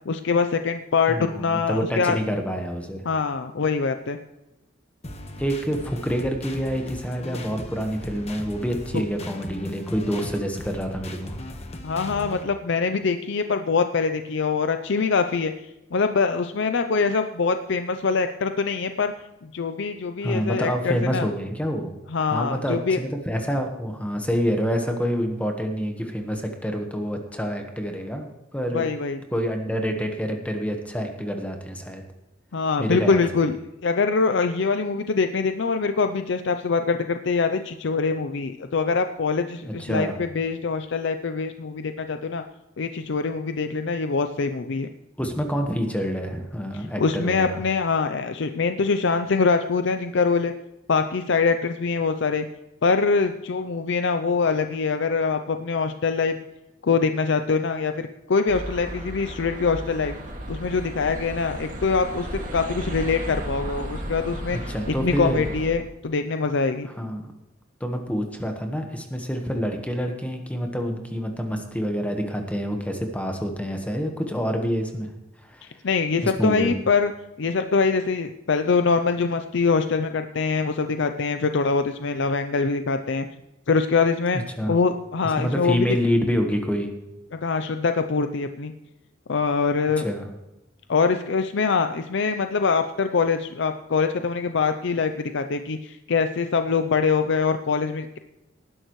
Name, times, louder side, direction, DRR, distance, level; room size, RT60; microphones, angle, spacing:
voice 1, 0.1-2.2 3.0-4.2 11.8-15.5 15.9-19.1 19.4-21.3 22.1-23.0 28.7-29.2 32.5-33.5 33.8-42.4 42.8-44.9 46.7-50.5 50.9-52.4 52.8-56.4 56.8-60.1 60.5-64.7 65.0-66.9 75.8-77.1 77.4-83.3 83.7-84.4 84.7-85.9 87.3-88.7 89.3-90.0 90.9-98.2, left 4 dB, 65° left, 8 dB, 0.5 m, -24 dB
voice 2, 1.1-3.0 5.4-11.4 20.2-21.9 22.3-28.9 29.3-32.0 32.8-33.2 39.6-40.2 45.2-47.6 64.5-65.5 66.8-67.3 67.8-75.1 75.4-75.6 76.2-76.7 84.6-84.7 85.4-86.9 90.0-90.3, equal, 5° left, 3 dB, 1.3 m, -27 dB
sound 1, 5.0-12.4, left 1 dB, 35° left, 1.3 m, -38 dB
sound 2, 58.5-65.7, right 1 dB, 40° right, 2.1 m, -34 dB
19.0 x 11.0 x 3.1 m, 0.95 s
head